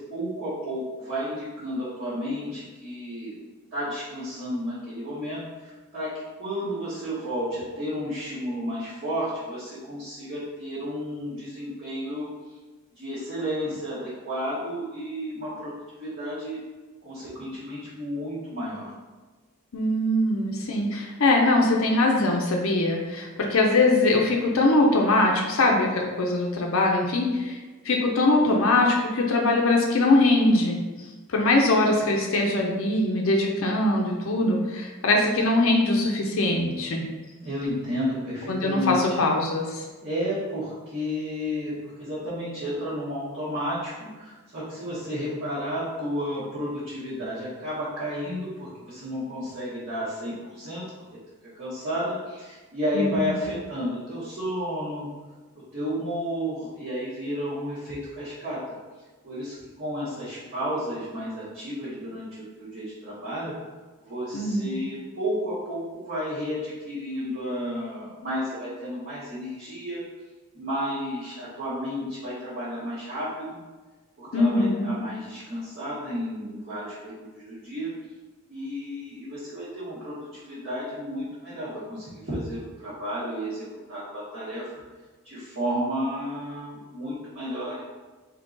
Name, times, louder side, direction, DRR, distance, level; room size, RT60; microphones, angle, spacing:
voice 1, 0.0-3.4 3.7-12.3 13.0-16.6 17.0-18.9 37.4-39.0 40.0-50.9 51.4-55.1 55.7-58.7 59.2-62.3 62.6-63.5 64.0-70.0 70.5-73.6 74.2-77.9 78.5-84.7 85.2-87.8, equal, 45° right, -12 dB, 1.2 m, -32 dB
voice 2, 19.7-27.6 27.8-30.8 31.3-37.0 38.5-39.8 52.9-53.2 64.3-64.7 74.3-74.9, left 2 dB, 60° left, 0 dB, 0.5 m, -22 dB
3.7 x 2.8 x 3.8 m, 1.3 s
head